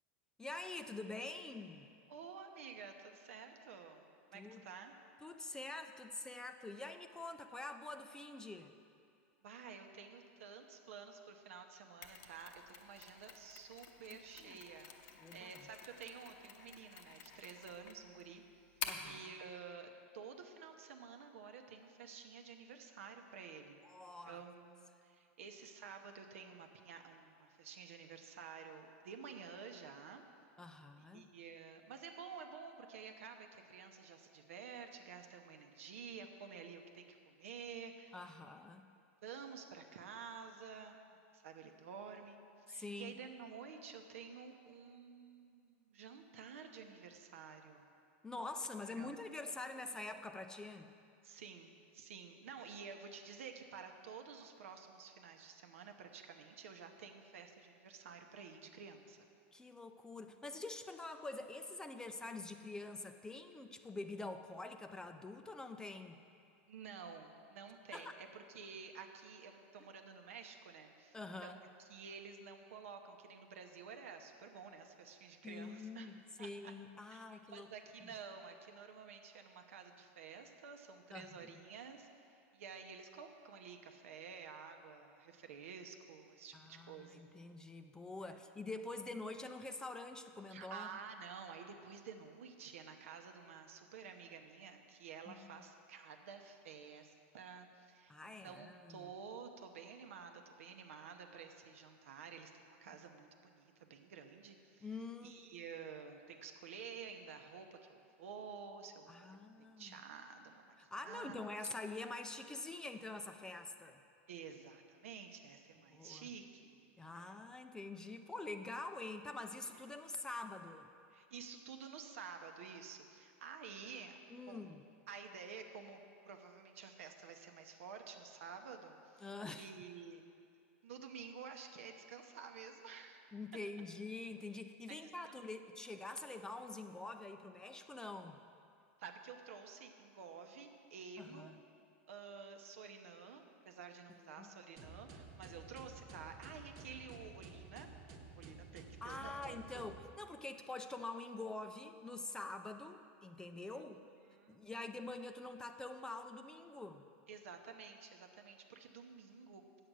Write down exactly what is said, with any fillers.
E aí, tudo bem? Ô, amiga, tudo certo? Como é que tu Tudo, tá? tudo certo, tudo certo. E aí, me conta, qual é a boa do finde? Bah, eu tenho tantos planos pro final de semana, tá? Eu tô com uma agenda super cheia. Oba. É, sabe que eu tenho, eu tenho um menino, né, de três anos, um guri. E ah, todo final de semana agora eu tenho festinha de aniversário pra ele. Então, Nossa. esse sábado eu tenho uma, pinha, uma festinha de aniversário de manhã já. Aham. E, eh, mas é bom, é bom, porque aí acaba que a criança já se diverte, gasta uma energia, come ali o que tem que comer, Aham. vamos para casa, sabe, ele dorme. E aí de Sim. noite eu tenho um jantar de aniversário. Nossa, mas é muito Legal. aniversário nessa época pra ti. Sim, sim. Não, e eu vou te dizer que para todos os próximos finais de semana, praticamente, eu já tenho festa de aniversário para ir de criança. Que loucura. Mas deixa eu te perguntar uma coisa, esses aniversários de criança tem, tipo, bebida alcoólica pra adulto ou não tem? Não, não tem. É porque aqui eu tô morando no México, né? Então Aham. aqui eles não colocam, que nem no Brasil era super bom, né? As festinhas de criança. Sim, sim. Ai, que Mas loucura. aqui não. Aqui normalmente é numa casa de festa, são três horinhas, e aí eles colocam ali café, água, refresco, esse tipo de Ah, coisa. entendi. Boa. E depois de noite é no restaurante, tu comentou? Ah, não. Aí depois de noite é na casa de uma super amiga minha que ela faz cada festa. Ah, Então é? tô, tô bem animada, tô bem animada para esse jantar. Eles têm uma casa muito bonita, bem grande. Hum, E eh, tem que escolher ainda a roupa que eu vou, se eu vou fazer um ah. penteado, uma Ah, não, então maquiagem. essa aí é mais chiquezinha, então, essa festa. Exatamente, essa é mais Boa. chique. Ah, entendi. Pô, legal, hein? Tá, mas isso tudo é no sábado. Isso tudo no sábado, isso. Aí, Hum. a ideia é como provavelmente a festa vai ser mais forte no sábado, Ah, e no domingo eu acho que é descansar mesmo. entendi, entendi. E vem cá, tu le- chegasse a levar uns engove aí pro México, não? Sabe que eu trouxe Engove, Evo, Aham. ah, Sorinã, apesar de não usar Sorinã, mas eu trouxe, tá? Ah, e aquele o Olina. Olina tem que ter Ah, também. então. Não, porque aí tu pode tomar um engove no sábado, entendeu? E aí de manhã tu não tá tão mal no domingo. Exatamente, exatamente, porque domingo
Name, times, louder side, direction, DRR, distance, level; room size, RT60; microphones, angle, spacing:
voice 1, 0.4-1.9 4.3-4.6 5.2-8.8 14.4-14.6 15.2-15.7 18.9-19.3 23.8-24.4 30.6-31.3 38.1-38.9 42.7-43.2 48.2-50.9 59.5-66.2 67.9-68.1 71.1-71.6 75.4-77.7 81.1-81.5 86.5-90.9 95.3-95.6 98.1-99.1 104.8-105.4 109.1-109.9 110.9-114.0 115.9-116.3 117.0-120.9 124.3-124.8 129.2-129.7 133.3-138.4 141.2-141.6 144.1-144.5 149.0-154.0 154.5-157.0, left 2 dB, 10° left, 7 dB, 0.4 m, -46 dB
voice 2, 2.1-4.9 9.4-18.4 18.8-23.8 24.2-30.2 31.1-38.2 39.2-41.1 41.3-47.9 48.3-48.6 49.0-49.1 51.2-59.3 66.7-71.2 71.4-71.6 71.8-76.1 76.4-76.7 77.1-87.3 88.2-88.4 90.5-104.9 105.2-109.5 109.8-111.7 114.3-116.9 117.1-117.4 119.7-119.8 121.1-124.2 124.5-124.6 125.1-129.3 129.6-130.3 130.8-133.3 134.9-135.0 135.3-135.4 139.0-141.5 142.1-147.9 148.4-149.9 153.7-153.9 154.3-154.6 157.3-159.7, right 6 dB, 85° right, 5 dB, 0.9 m, -52 dB
Mechanisms, 12.0-19.2, left 7 dB, 50° left, 0.8 m, -50 dB
sound 1, 144.8-150.0, right 4 dB, 50° right, 1.2 m, -53 dB
8.2 x 7.7 x 6.2 m, 2.5 s
supercardioid pair, 125°, 7 cm